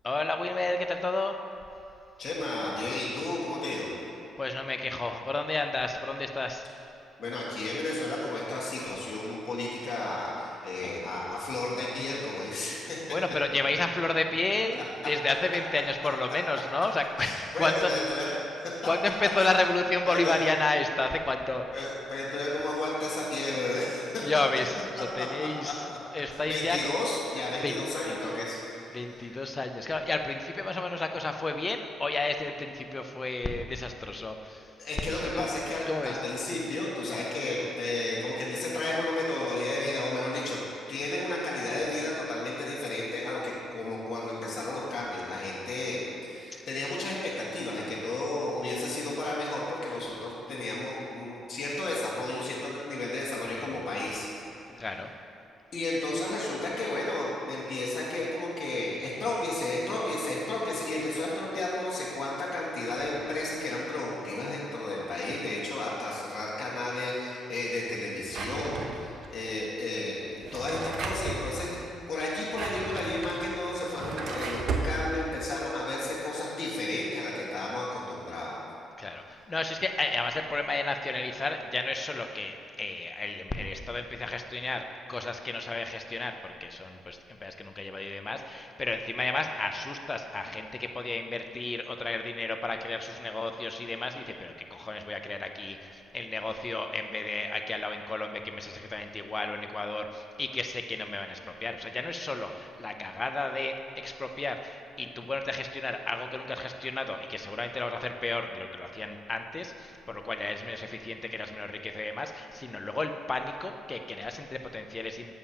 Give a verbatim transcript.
Hola Wilmer, ¿qué tal todo? Chema, bien, ¿y tú? ¿Cómo te ha ido? Pues no me quejo. ¿Por dónde andas? ¿Por dónde estás? Bueno, aquí en Venezuela con esta situación política eh, a, a flor de piel, como Bueno, pero dice. lleváis a flor de piel desde hace veinte años por lo menos, ¿no? O sea, Bueno, ¿cuánto, pero, pero, ¿cuándo empezó la revolución bolivariana esta? ¿Hace cuánto? pero, pero entonces, ¿cómo aguanta esa piel, Ya ves, o sea, tenéis, estáis ya veintidós, ya veintidós años, veinte, creo que es. veintidós años. Claro, y al principio más o menos la cosa fue bien o ya desde el principio fue desastroso. Es que lo que pasa es que ¿Cómo al, al ves? principio, tú sabes que, eh, como quien dice, trae una metodología de vida, o mejor dicho, tienen una calidad de vida totalmente diferente a lo que como cuando empezaron los cambios. La gente tenía muchas expectativas de que todo hubiese sido para mejor porque nosotros teníamos un cierto desarrollo, un cierto nivel de desarrollo como país. Claro. Y entonces resulta que, bueno, empieza que como que expropiese, expropiese, expropiese, y empezó a expropiar no sé cuánta cantidad de empresas que eran productivas dentro del país, de hecho, hasta cerrar canales eh, de televisión, eh, eh, todas estas cosas. Entonces, por aquí, por allí, por allí, más que todo se fueron como un cambio, empezaron a verse cosas diferentes a las que estábamos acostumbrados. Claro. No, si es que eh, además el problema de nacionalizar ya no es solo que eh, el, el Estado empiece a gestionar cosas que no sabe gestionar porque son pues empresas que nunca ha llevado y demás, pero encima además asustas a gente que podía invertir o traer dinero para crear sus negocios y demás y dice, pero qué cojones voy a crear aquí el negocio en vez de aquí al lado en Colombia que me es exactamente igual o en Ecuador y que sé que no me van a expropiar. O sea, ya no es solo la cagada de expropiar y tú ponerte a gestionar algo que nunca has gestionado y que seguramente lo vas a hacer peor de lo que lo hacían antes, por lo cual ya es menos eficiente, creas menos riqueza y demás, sino luego el pánico que creas entre potenciales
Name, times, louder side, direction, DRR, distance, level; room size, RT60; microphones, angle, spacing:
voice 1, 0.0-1.3 4.4-6.6 10.8-11.2 13.1-17.9 18.9-21.9 24.2-26.8 27.6-28.2 28.9-34.7 35.2-35.4 35.9-36.2 46.5-46.6 53.5-53.7 54.8-55.1 79.0-115.3, left 3 dB, 30° left, 6 dB, 0.5 m, -32 dB
voice 2, 2.2-3.9 7.2-13.2 14.8-14.9 17.2-18.3 19.4-19.5 20.1-20.4 21.7-24.2 25.2-25.3 25.6-26.0 26.5-29.4 34.8-40.6 40.9-54.3 55.7-71.8 72.1-78.6, left 2 dB, 50° left, -6 dB, 1.6 m, -33 dB
Drawer open or close, 68.3-69.3 70.3-71.4 72.3-74.9, right 4 dB, 60° right, 0.7 m, -35 dB
8.3 x 7.3 x 2.8 m, 2.7 s
cardioid pair, 90°, 0 cm